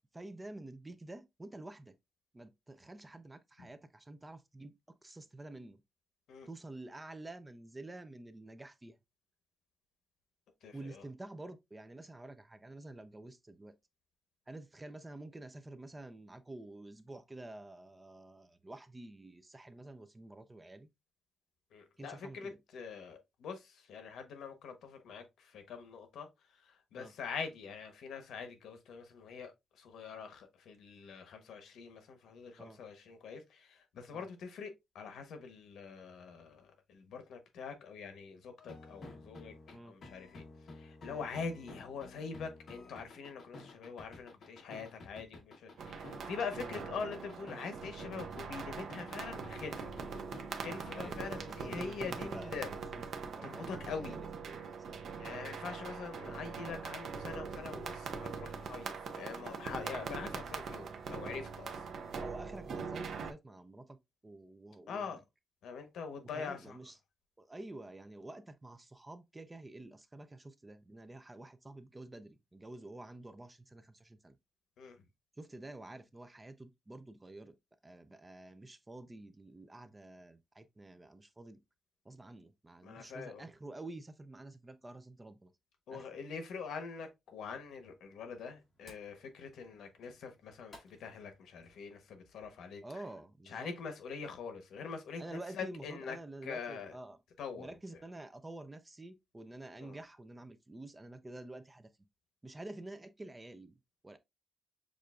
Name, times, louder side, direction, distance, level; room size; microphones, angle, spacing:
voice 1, 0.1-2.0 2.3-4.7 5.0-5.8 6.5-9.0 10.7-13.7 14.5-20.9 22.0-22.6 27.0-27.1 32.6-32.8 34.1-34.3 39.7-40.0 41.1-41.3 50.0-50.1 50.9-55.1 62.1-65.2 66.3-67.0 67.4-74.4 75.4-77.5 77.8-81.6 82.0-85.5 85.9-86.1 92.8-93.7 95.2-97.2 97.6-101.9 102.4-104.2, right 2 dB, 15° right, 0.3 m, -49 dB
voice 2, 10.6-11.0 21.7-40.4 40.7-49.9 50.5-52.7 53.4-54.2 55.2-61.8 64.9-65.2 65.6-66.8 74.8-75.0 82.8-83.5 85.9-92.8 93.5-96.2 96.4-96.9 97.4-97.7 99.8-100.0, left 5 dB, 80° left, 1.0 m, -44 dB
sound 1, 38.6-52.1, left 2 dB, 45° left, 1.1 m, -52 dB
sound 2, 45.8-63.3, right 5 dB, 60° right, 0.6 m, -42 dB
sound 3, 87.2-92.6, left 1 dB, 25° left, 1.8 m, -64 dB
6.5 x 2.4 x 2.4 m
cardioid pair, 150°, 0 cm